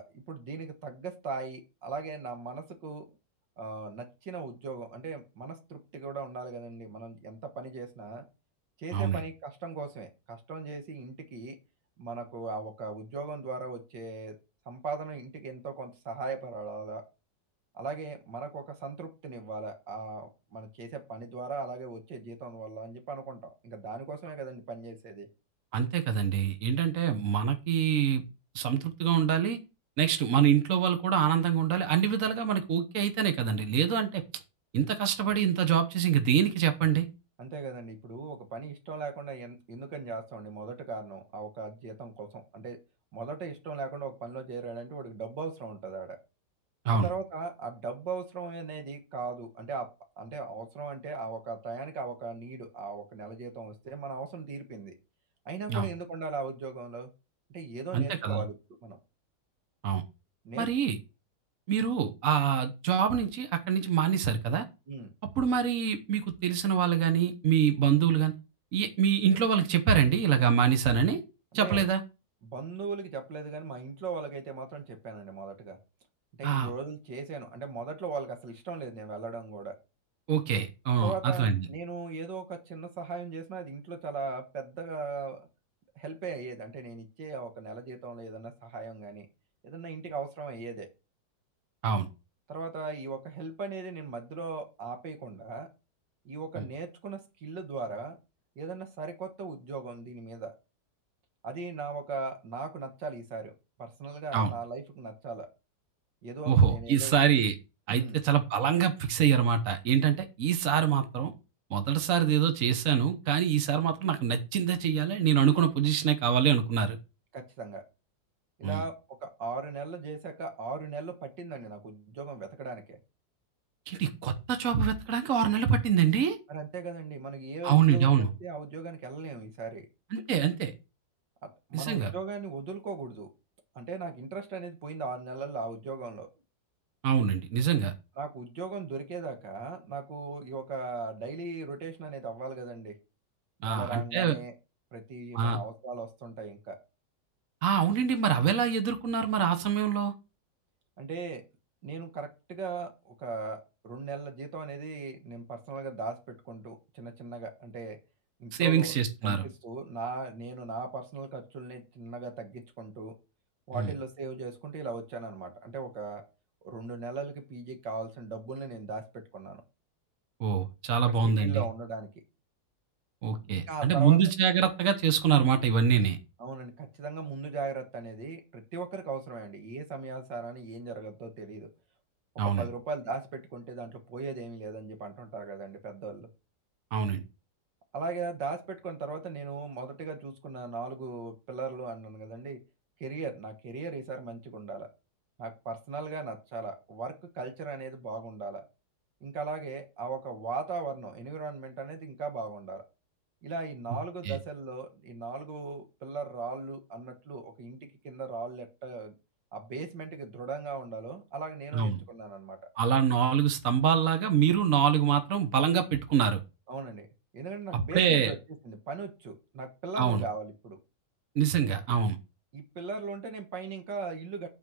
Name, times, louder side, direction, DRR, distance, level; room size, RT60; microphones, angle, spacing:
voice 1, 0.0-3.0 3.6-8.3 8.8-11.6 12.0-14.4 14.7-17.0 17.7-25.3 37.4-42.8 43.1-46.2 47.0-49.9 50.2-55.0 55.5-57.1 57.5-58.6 58.8-59.0 60.4-60.7 64.9-65.1 71.5-71.9 72.4-75.8 76.4-79.8 81.0-85.5 86.0-89.3 89.6-90.9 92.5-95.7 96.3-98.2 98.6-100.5 101.4-103.5 103.8-105.5 106.2-107.2 107.9-108.2 117.3-117.8 118.6-119.0 119.2-123.0 126.5-129.9 131.4-133.3 133.8-136.3 138.2-143.0 143.6-144.5 144.9-146.8 151.0-151.4 151.8-158.0 158.4-158.9 159.2-163.1 163.7-166.2 166.6-169.6 171.1-172.1 173.5-174.2 176.4-181.7 182.4-186.3 187.9-192.6 193.0-194.9 195.4-198.7 199.2-202.8 203.4-207.8 208.0-209.1 209.5-212.7 216.7-217.1 217.3-218.4 218.6-220.8 222.5-224.5, right 4 dB, 70° right, 6 dB, 2.1 m, -38 dB
voice 2, 25.7-28.2 28.5-29.6 30.0-34.2 34.7-37.1 46.8-47.1 55.7-55.9 57.9-58.4 59.8-60.0 60.6-61.0 61.7-64.7 65.4-68.3 68.7-71.2 71.5-72.0 76.4-76.7 80.3-81.7 91.8-92.1 96.6-96.7 104.3-104.5 106.5-107.5 107.9-111.3 111.7-117.0 118.6-118.8 123.9-126.4 127.6-128.3 130.1-130.7 131.7-132.1 137.0-137.9 143.6-144.4 145.3-145.6 147.6-150.1 158.5-159.4 163.8-163.9 170.4-171.6 173.2-176.2 182.4-182.6 186.9-187.2 204.3-204.4 211.7-212.0 212.8-216.4 217.7-218.3 220.0-220.2 221.4-222.2, right 8 dB, 50° right, 8 dB, 1.2 m, -25 dB
8.6 x 4.5 x 6.2 m, 0.29 s
omnidirectional pair, 2.0 m